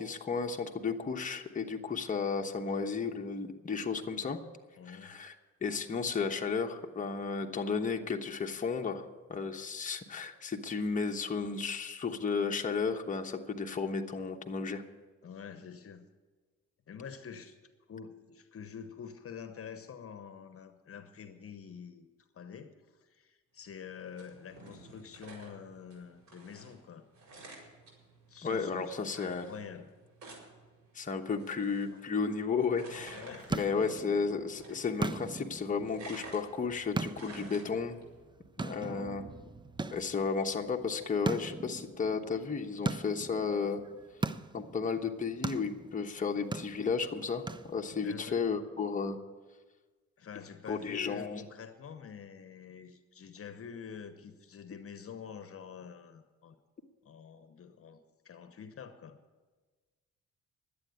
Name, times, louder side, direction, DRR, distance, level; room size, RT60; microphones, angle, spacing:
voice 1, 0.0-4.4 4.9-5.4 5.6-14.8 28.4-29.5 30.9-33.2 33.5-38.0 38.6-39.3 39.9-43.8 44.5-49.2 50.7-51.4, left 5 dB, 25° left, 3 dB, 1.1 m, -33 dB
voice 2, 4.7-5.2 15.2-16.1 16.9-17.6 17.9-22.1 22.3-27.1 28.3-29.9 31.9-32.0 33.1-33.5 33.8-33.9 34.7-34.8 37.4-37.7 47.9-48.5 50.2-56.6 57.0-58.0 58.2-59.2, left 7 dB, 50° left, 9 dB, 1.0 m, -47 dB
sound 1, 23.7-38.2, right 2 dB, 65° right, 4.8 m, -53 dB
sound 2, 33.0-48.1, right 3 dB, 15° right, 0.5 m, -40 dB
11.5 x 8.6 x 9.4 m, 1.3 s
cardioid pair, 90°, 30 cm